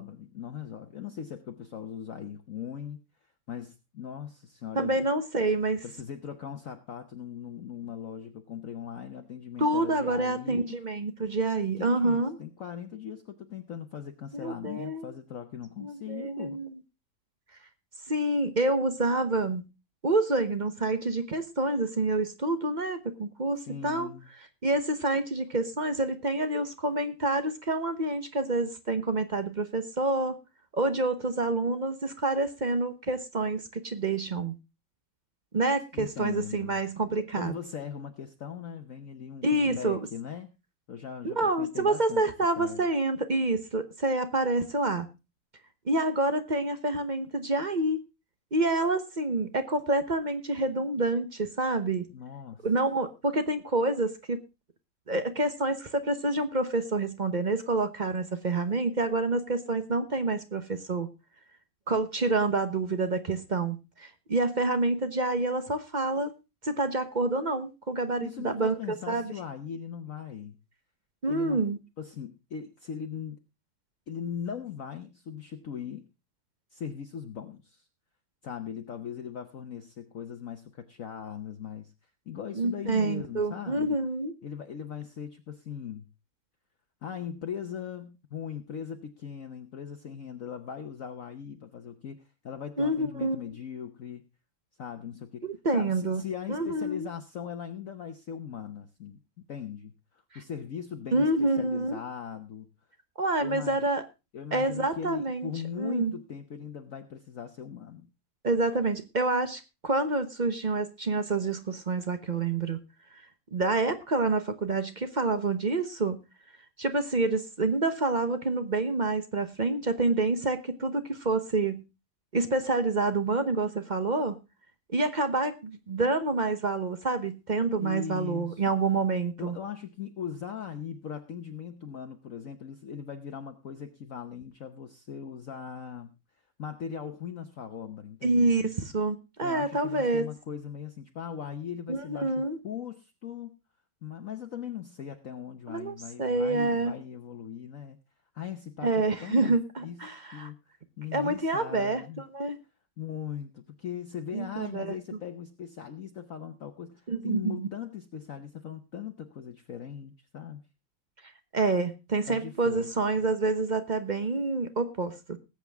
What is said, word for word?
Não resolve. Eu não sei se é porque o pessoal usa aí ruim, mas, nossa senhora, Também não sei, mas precisei trocar um sapato num- num- numa loja que eu comprei online, o atendimento era tudo de agora é aí. atendimento de O aí. que que é isso? Aham. Tem quarenta dias que eu tô tentando fazer Meu cancelamento, Deus, fazer troca e não meu consigo. Deus. Sim, eu usava, uso ainda um site de questões, assim, eu estudo, né, para concurso e tal. Sim, E esse site de questões, ele tem ali os comentários, que é um ambiente que às vezes tem comentário do professor ou de outros alunos esclarecendo questões que te deixam, né, questões assim entendo. mais Quando complicadas. você erra uma questão, né, vem ali um Isso. feedback, né? Eu já, já Não, se frequentei você bastante esse acertar, você site. entra. Isso, você aparece lá. E agora tem a ferramenta de A I. E ela, assim, é completamente redundante, sabe? Nossa, Não, porque tem coisas que, é, questões que você precisa de um professor respondendo. Eles colocaram essa ferramenta e agora nas questões não tem mais professor col- tirando a dúvida da questão. E a ferramenta de A I, ela só fala se está de acordo ou não com o gabarito isso da me faz banca, pensar se o sabe? A I ele não vai, ele não, Hum, tipo assim, ele- se ele, ele não vai substituir serviços bons, sabe? Ele talvez ele vá fornecer coisas mais sucateadas, mais igual isso daí mesmo, entendo. sabe? Uhum. Ele vai, ele vai ser tipo assim, ah, empresa ruim, empresa pequena, empresa sem renda, ela vai usar o A I para fazer o quê? Ela vai ter um atendimento Uhum. medíocre, sabe? Não sei o quê. Sabe, se, Entendo. se a Uhum. especialização ela ainda vai ser humana, assim, entende? O serviço bem Uhum. especializado, Uai, eu mas imagino, era eu é imagino que ele, por exatamente. muito hum, tempo, ele ainda vai precisar ser humano. exatamente. Eu acho que quando surgiam es- tinham essas discussões lá que eu lembro da época lá na faculdade que falavam disso, tipo assim, eles ainda falavam que no bem mais pra frente a tendência é que tudo que fosse especializado humano, igual você falou, ia acabar dando mais valor, sabe? Tendo mais valor em Isso. algum Eu, momento. eu acho que usar aí por atendimento humano, por exemplo, ele, ele vai virar uma coisa equivalente a você usar material ruim na sua obra, entende? Isso. Eu É, acho que vai ser uma talvez. coisa meio assim, tipo, ah, o A I ele vai ser baixo Uhum. custo, ma- mas eu também não sei até onde o Eu não A I vai, sei, vai, é. vai evoluir, né? Ah, esse papo é É. tão difícil, É ninguém muito em aberto, sabe. né? Muito, porque você vê, Muito em ai, mas aí você aberto. pega um especialista falando tal coisa, tem mu- Uhum. tanto especialista falando tanta coisa diferente, sabe? É, tem É sempre difícil. posições, às vezes até bem oposto.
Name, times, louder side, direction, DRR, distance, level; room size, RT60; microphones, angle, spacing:
voice 1, 0.0-3.0 3.5-5.1 5.8-10.8 11.8-16.6 23.7-24.3 35.9-36.8 37.3-40.5 40.9-42.9 52.1-52.7 68.2-70.6 71.3-71.6 72.0-73.4 74.1-76.1 76.7-77.9 78.4-81.9 82.3-84.0 84.4-86.1 87.0-94.2 94.8-95.5 95.7-102.7 103.4-103.9 104.3-108.1 127.8-128.7 129.4-136.2 136.6-138.7 139.4-142.3 142.6-143.6 144.0-148.0 148.3-149.5 149.8-150.0 150.3-150.5 151.0-152.2 153.0-160.6 162.3-162.9, left 8 dB, 55° left, 6 dB, 1.2 m, -39 dB
voice 2, 4.7-5.8 9.6-12.4 14.3-15.1 15.8-16.8 18.1-19.6 20.0-24.1 24.6-30.4 30.7-34.5 35.5-37.5 39.4-40.1 41.2-45.1 45.8-48.0 48.5-52.1 52.6-54.4 55.1-61.1 61.9-66.3 66.6-69.3 71.2-71.8 82.5-84.3 92.8-93.4 95.4-96.2 96.5-97.1 101.1-102.0 103.2-104.0 104.5-105.5 105.8-106.1 108.4-112.8 113.5-116.2 116.8-121.8 122.3-124.4 124.9-129.6 138.2-140.3 141.9-142.6 145.7-146.9 148.8-150.5 151.1-152.6 154.3-154.9 157.1-157.7 161.5-165.4, right 2 dB, 35° right, 10 dB, 0.9 m, -28 dB
19.5 x 8.2 x 3.5 m, 0.28 s
omnidirectional pair, 2.0 m